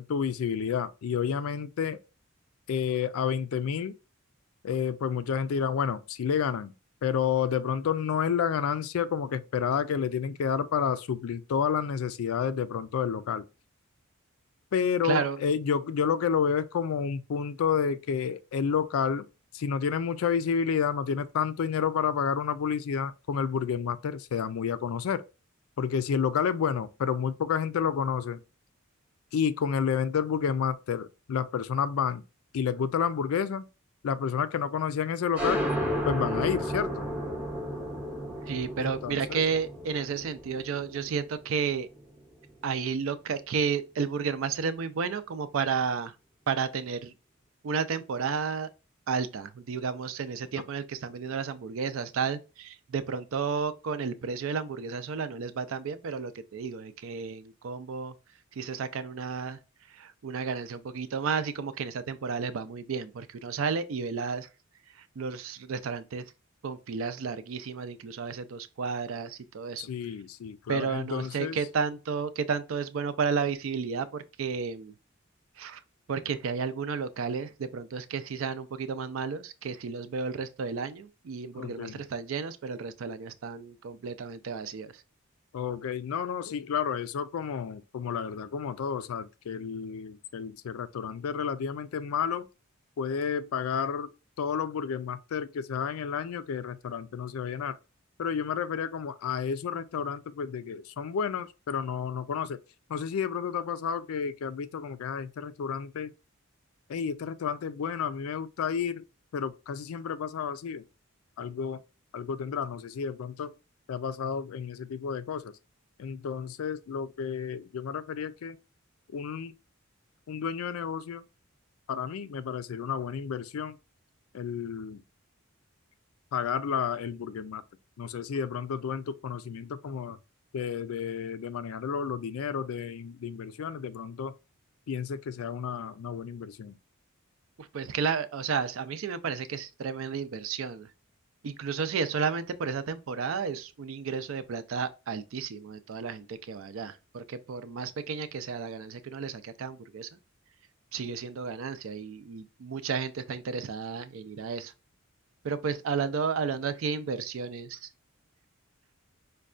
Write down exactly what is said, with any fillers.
tu visibilidad. Y obviamente eh, a veinte mil, eh, pues mucha gente dirá, bueno, sí le ganan, pero de pronto no es la ganancia como que esperada que le tienen que dar para suplir todas las necesidades de pronto del local. Pero Claro, eh, yo, yo lo que lo veo es como un punto de que el local, si no tiene mucha visibilidad, no tiene tanto dinero para pagar una publicidad, con el Burger Master se da muy a conocer. Porque si el local es bueno, pero muy poca gente lo conoce, y con el evento del Burger Master las personas van y les gusta la hamburguesa, las personas que no conocían ese local, pues van a ir, ¿cierto? sí, pero mira Entonces, que en ese sentido yo, yo siento que ahí lo que, que el Burger Master es muy bueno como para, para tener una temporada alta, digamos, en ese tiempo en el que están vendiendo las hamburguesas, tal. De pronto con el precio de la hamburguesa sola no les va tan bien, pero lo que te digo, de que en combo sí se sacan una, una ganancia un poquito más y como que en esta temporada les va muy bien, porque uno sale y ve las, los restaurantes con filas larguísimas, incluso a veces dos cuadras y todo eso. sí, sí, claro. Pero no sé qué Entonces, tanto, qué tanto es bueno para la visibilidad porque, porque si hay algunos locales, de pronto es que sí sean un poquito más malos, que sí los veo el resto del año y Burger ok. Master están llenos, pero el resto del año están completamente vacíos. Ok, no, no, sí, claro, eso como, como la verdad, como todo, o sea, que el, que el, si el restaurante es relativamente malo, puede pagar todos los Burger Master que se hagan en el año, que el restaurante no se va a llenar. Pero yo me refería como a esos restaurantes, pues, de que son buenos, pero no, no conoces. No sé si de pronto te ha pasado que, que has visto como que, ah, este restaurante, hey, este restaurante es bueno, a mí me gusta ir, pero casi siempre pasa vacío. Algo, algo tendrá, no sé si de pronto te ha pasado en ese tipo de cosas. Entonces, lo que yo me refería es que un, un dueño de negocio, para mí, me parecería una buena inversión el pagar la, el Burger Master. No sé si de pronto tú en tus conocimientos como de, de, de manejar los, los dineros de, in- de inversiones, de pronto pienses que sea una, una buena inversión. Uf, pues que la, o sea, a mí sí me parece que es tremenda inversión. Incluso si es solamente por esa temporada, es un ingreso de plata altísimo de toda la gente que va allá. Porque por más pequeña que sea la ganancia que uno le saque a cada hamburguesa, sigue siendo ganancia y, y mucha gente está interesada en ir a eso. Pero pues hablando, hablando aquí de inversiones,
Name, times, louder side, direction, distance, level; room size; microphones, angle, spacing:
voice 1, 0.0-2.0 2.7-3.9 4.6-6.7 7.0-13.5 14.7-19.3 19.5-25.2 25.8-28.4 29.3-32.2 32.5-33.6 34.0-35.7 36.1-37.1 38.8-39.4 69.8-71.6 81.6-82.1 85.5-92.5 93.0-97.8 98.2-102.6 102.9-106.2 106.9-109.0 109.3-110.8 111.4-111.8 112.1-113.6 113.9-115.5 116.0-118.6 119.1-119.5 120.3-121.2 121.9-123.8 124.3-125.0 126.3-127.6 128.0-130.2 130.5-134.3 134.9-136.8, left 7 dB, 85° left, 0.4 m, -30 dB
voice 2, 15.0-15.4 38.4-41.9 42.6-46.1 46.5-47.1 47.6-48.7 49.1-58.1 58.5-59.6 59.9-64.5 64.9-66.3 66.6-69.9 70.7-74.9 75.6-75.8 76.1-85.0 137.6-140.9 141.4-150.1 150.9-154.7 155.4-157.9, right 5 dB, 70° right, 0.4 m, -32 dB
sound 1, 35.4-42.6, equal, 5° right, 0.6 m, -33 dB
5.1 x 2.2 x 2.4 m
head